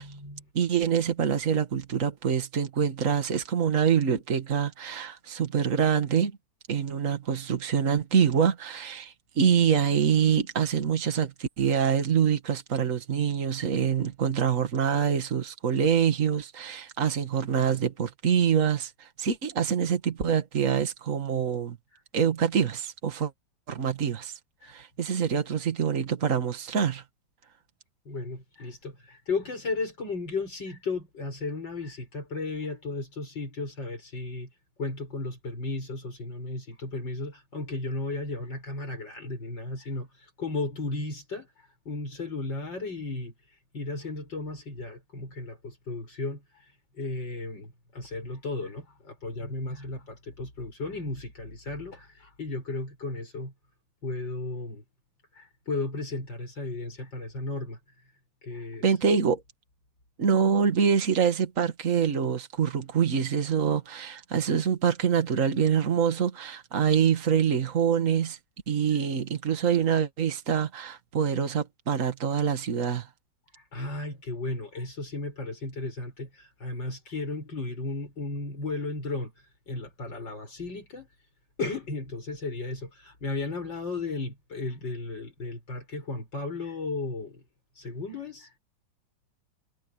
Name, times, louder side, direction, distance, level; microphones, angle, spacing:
voice 1, 0.0-0.5 24.6-24.7 28.1-34.5 34.8-41.5 41.9-43.3 43.7-46.4 46.9-53.5 54.0-54.8 55.3-57.8 58.4-59.0 73.6-79.3 79.7-81.1 81.6-87.4 87.8-88.5, left 3 dB, 75° left, 7.8 m, -34 dB
voice 2, 0.5-6.3 6.7-21.8 22.1-23.3 23.7-24.3 24.7-27.0 58.8-59.4 60.2-68.4 68.7-73.1, right 7 dB, 45° right, 2.1 m, -25 dB
omnidirectional pair, 2.0 m